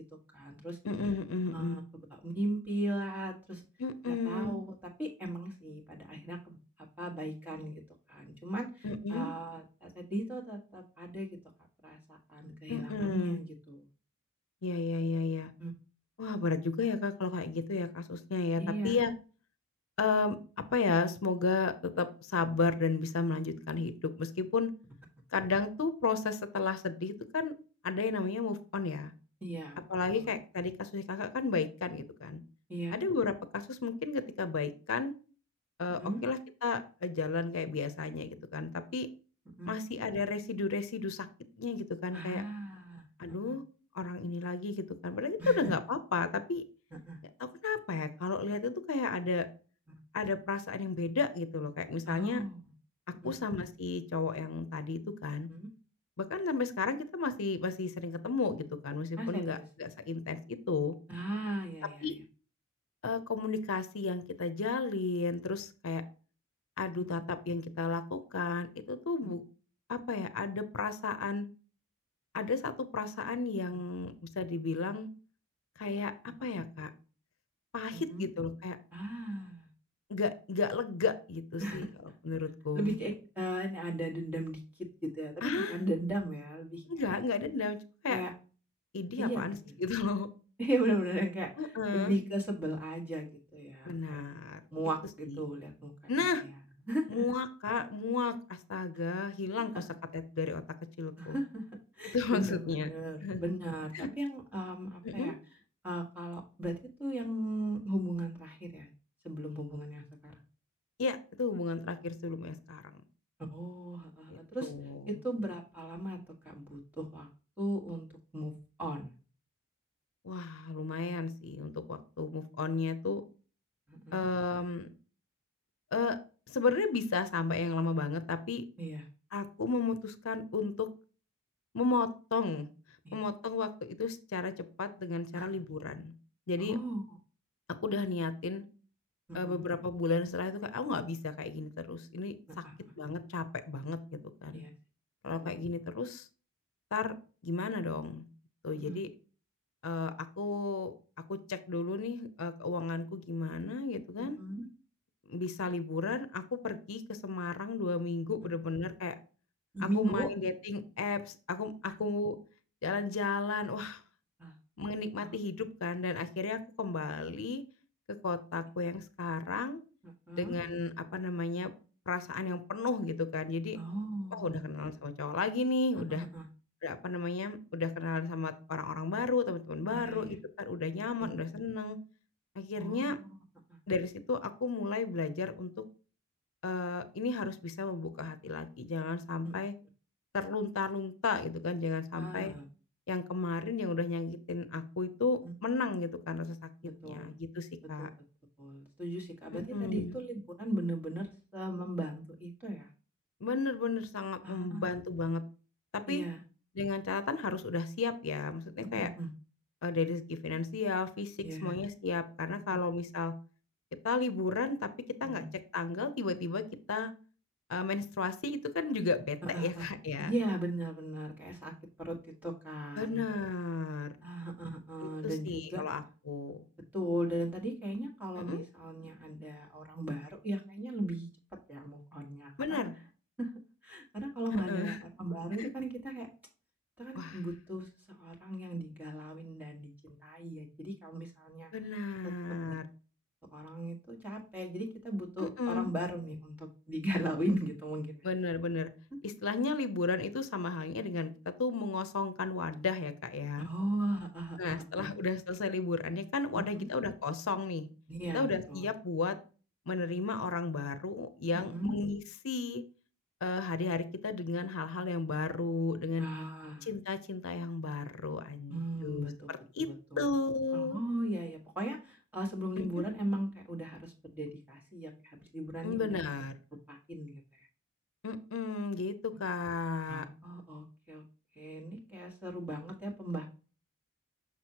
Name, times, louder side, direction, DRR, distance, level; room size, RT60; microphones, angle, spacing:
voice 1, 0.3-0.8 1.5-1.8 2.2-3.6 4.0-6.6 7.0-7.8 8.1-11.3 11.8-13.8 15.6-15.7 18.6-19.0 29.4-30.3 32.7-33.0 36.0-36.2 39.6-39.8 42.1-43.5 45.4-45.7 47.1-47.2 52.1-52.6 53.2-53.4 55.5-55.7 59.2-59.6 61.1-62.1 67.0-67.1 69.2-69.3 73.7-73.8 77.9-78.3 78.9-79.7 81.6-81.9 82.7-84.6 85.0-87.1 88.1-88.3 89.2-89.6 90.6-91.5 91.9-94.2 94.7-95.9 96.2-96.4 96.9-97.2 99.7-99.8 101.2-101.6 102.0-105.3 105.8-108.9 109.2-110.4 113.5-114.7 115.1-116.2 116.4-117.3 117.6-118.1 118.3-119.1 123.9-124.2 128.8-129.0 133.0-133.1 135.3-135.5 136.6-137.0 139.3-139.6 142.6-142.7 144.5-144.7 145.4-145.6 148.7-149.0 154.2-154.7 159.7-160.3 161.8-161.9 164.4-164.5 165.2-165.4 170.0-170.5 173.7-174.7 176.1-176.4 179.9-180.4 181.2-181.3 182.8-183.1 183.7-183.8 189.4-189.5 192.1-192.6 195.4-195.5 196.8-197.3 198.0-198.1 198.6-202.9 204.4-204.9 206.1-206.4 208.9-209.3 211.4-211.7 215.2-215.5 219.4-219.9 220.2-221.7 222.0-222.2 222.4-223.2 224.2-225.8 226.9-231.3 231.7-232.8 233.4-233.5 233.8-236.3 237.0-241.7 243.5-248.2 253.6-255.1 256.5-256.9 258.1-258.8 261.7-262.0 266.2-266.9 268.7-269.5 269.8-270.3 270.7-276.3 276.9-277.4 280.1-281.2 281.5-283.5, right 1 dB, 10° right, -1 dB, 1.5 m, -37 dB
voice 2, 0.8-1.8 3.8-4.6 8.8-9.3 12.7-13.4 14.6-15.5 16.2-19.1 20.0-20.4 20.7-24.7 25.3-27.5 27.8-29.1 29.9-32.4 32.9-35.1 35.8-39.1 39.7-41.3 41.6-42.4 43.2-43.6 43.9-46.6 47.4-49.5 50.1-52.5 53.2-55.5 56.2-61.0 62.0-62.1 63.0-66.0 66.8-69.4 69.9-71.5 72.3-75.1 75.8-76.1 76.4-76.9 77.7-78.8 80.1-81.9 82.2-82.9 85.4-85.8 86.9-87.8 88.0-88.2 88.9-90.3 91.6-92.1 93.8-94.6 95.3-95.4 96.1-96.4 97.1-99.9 100.1-100.6 101.0-101.4 102.0-102.9 103.2-103.5 103.9-104.1 105.0-105.4 111.0-112.9 114.3-115.0 120.2-123.2 124.1-124.9 125.9-126.2 126.5-128.6 129.3-130.9 131.7-132.7 133.1-136.1 136.5-136.8 137.8-138.6 139.3-142.3 143.0-144.0 144.4-144.6 145.2-146.3 146.9-147.1 147.4-148.2 148.6-149.1 149.8-150.9 151.3-154.4 155.3-159.2 159.8-162.4 162.8-164.0 164.8-167.6 168.2-169.8 170.3-171.7 172.1-173.8 174.3-176.2 176.8-182.0 182.6-183.2 183.9-185.7 186.6-189.7 190.3-192.6 193.1-196.6 197.0-198.1 199.5-200.2 203.4-205.4 205.9-206.2 206.8-209.1 209.8-211.4 211.6-213.3 214.0-214.9 215.2-215.5 215.7-217.1 217.7-220.3 223.0-224.1 225.0-226.6 228.4-228.6 232.6-232.9 234.5-235.0 235.6-235.7 237.1-237.4 241.7-242.8 245.4-245.9 248.2-248.9 249.2-253.7 254.6-257.9 258.3-259.4 259.9-262.8 263.4-266.3 266.9-269.9 270.2-271.0 272.8-273.0 275.8-276.5 278.2-280.3, left 4 dB, 70° left, 10 dB, 0.6 m, -33 dB
6.1 x 6.0 x 2.9 m, 0.35 s
head